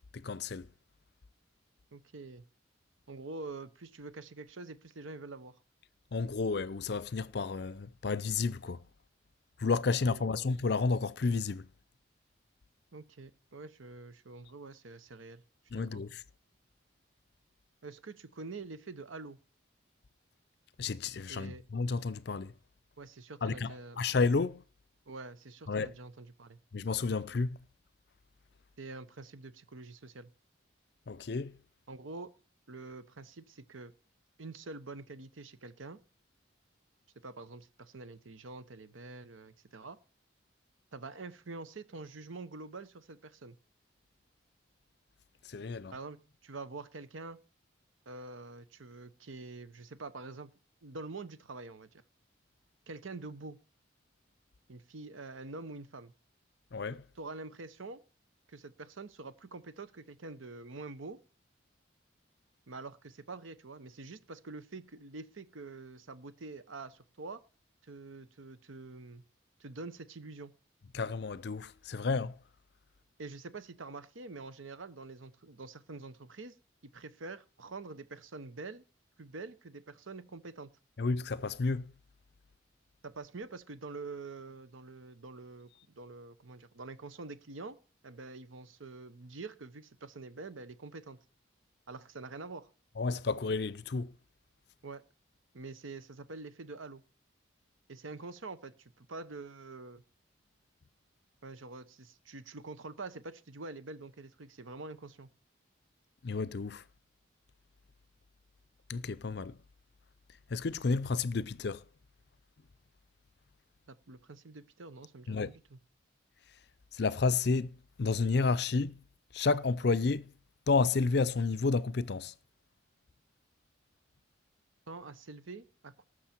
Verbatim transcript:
T'es cancel. Ok. En gros, euh, plus tu veux cacher quelque chose et plus les gens ils veulent l'avoir. En gros, ouais, où ça va finir par, euh, par être visible, quoi. Vouloir cacher Ok, bah, l'information pour la rendre encore plus visible. ok. Ouais, je, je suis en vrai, ouais, c'est c'est réel. Je suis Ouais, de d'accord. ouf. Est-ce que tu connais l'effet de halo? J'ai, j'en ai C'est. vraiment déjà entendu parler. Ouais, c'est sûr, t'en as Avec un déjà. H A L O? Ouais, c'est sûr, t'en as Ouais, déjà entendu parler. mais je m'en souviens plus. C'est un principe de psychologie sociale. Ok. En gros, le principe, c'est que une seule bonne qualité chez quelqu'un, je sais pas, par exemple, cette personne, elle est intelligente, elle est belle, euh, et cetera, ça va influencer ton jugement global sur cette personne. C'est réel, hein. Par exemple, tu vas voir quelqu'un euh, tu veux- qui est, je sais pas, par exemple, dans le monde du travail, on va dire, quelqu'un de beau, une fille, euh, un homme ou une femme, Ouais. tu auras l'impression que cette personne sera plus compétente que quelqu'un de moins beau, mais alors que c'est pas vrai, tu vois. Mais c'est juste parce que le fait que l'effet que sa beauté a sur toi te, te, te, te donne cette illusion. Carrément, de ouf. C'est vrai, hein. Et je sais pas si tu as remarqué, mais en général, dans les entre- dans certaines entreprises, ils préfèrent prendre des personnes belles, plus belles que des personnes compétentes. Et oui, parce que ça passe mieux. Ça passe mieux parce que dans le, dans le, dans le, dans le, comment dire, dans l'inconscient des clients, eh ben, ils vont se dire que vu que cette personne est belle, ben, elle est compétente. Alors que ça n'a rien à voir. En vrai, c'est pas corrélé du tout. Ouais. Mais c'est, ça s'appelle l'effet de halo. Et c'est inconscient en fait. Tu peux pas le, ouais, genre, c'est- tu, tu le contrôles pas. C'est pas tu te dis ouais, elle est belle donc elle est truc. C'est vraiment inconscient. Et ouais, de ouf. Ok, pas mal. Est-ce que tu connais le principe de Peter? Ah, le principe de Peter, non, ça me dit rien Ouais. du tout. C'est la phrase, c'est dans une hiérarchie, chaque employé tend à s'élever à son niveau d'incompétence. Tend à s'élever à quoi?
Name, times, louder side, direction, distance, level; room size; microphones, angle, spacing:
voice 1, 0.1-0.7 6.1-8.8 9.6-11.7 15.7-16.2 20.8-22.5 23.4-24.6 25.7-25.9 26.7-27.6 31.1-31.5 45.5-45.9 56.7-57.0 70.9-72.3 81.0-81.9 93.0-94.1 106.2-106.8 108.9-109.6 110.5-111.8 115.3-115.5 116.9-119.0 119.3-120.3 120.7-122.3, left 4 dB, 55° left, 0.5 m, -31 dB
voice 2, 1.9-2.4 3.1-5.6 10.1-10.5 12.9-15.4 15.8-16.0 17.8-19.4 21.3-21.6 23.0-24.0 25.1-26.6 28.8-30.3 31.9-32.3 32.7-33.9 34.4-36.0 37.2-40.0 40.9-43.6 45.9-47.4 48.1-50.5 50.8-52.0 52.9-53.6 54.7-56.1 57.1-58.0 58.5-61.2 62.7-67.4 67.8-69.2 69.6-70.5 73.2-76.6 76.9-78.8 79.2-80.7 83.0-87.8 88.0-91.2 91.9-92.7 94.8-95.0 95.5-97.0 97.9-100.0 101.4-105.3 113.9-115.8 124.9-126.0, right 3 dB, 85° right, 0.9 m, -46 dB
18.5 x 6.5 x 4.4 m
head